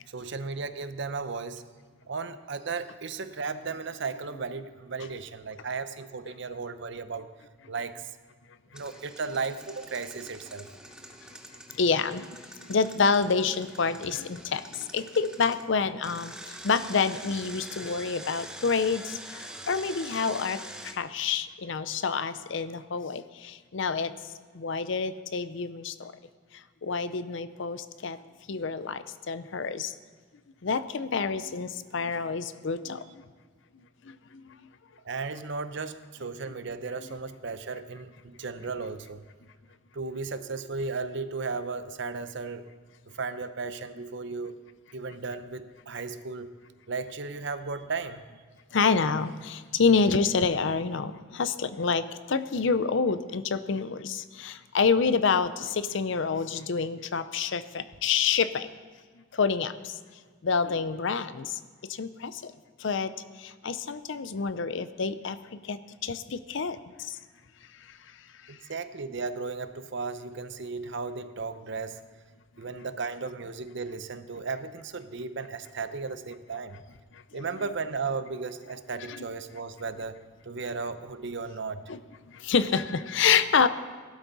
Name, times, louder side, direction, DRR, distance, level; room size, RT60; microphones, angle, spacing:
voice 1, 0.1-1.6 2.1-7.3 7.7-8.1 8.7-10.7 35.0-39.2 39.9-42.7 43.1-44.5 44.9-46.5 46.9-48.2 68.5-72.0 72.6-76.8 77.3-80.2 80.4-81.8, right 4 dB, 60° right, 11 dB, 0.7 m, -35 dB
Engine, 8.7-15.6 16.0-20.9, right 1 dB, 5° right, 0.8 m, -45 dB
voice 2, 11.7-24.1 24.5-26.1 26.5-28.2 28.5-29.9 30.6-33.1 34.0-34.5 48.7-58.7 59.3-60.0 60.4-61.6 61.9-62.5 62.8-63.1 63.4-67.2 67.8-68.0 68.4-68.6 77.1-77.4 79.1-79.2 81.9-82.0 82.3-83.7, left 5 dB, 60° left, 13 dB, 0.5 m, -28 dB
18.0 x 12.0 x 4.0 m, 1.5 s
head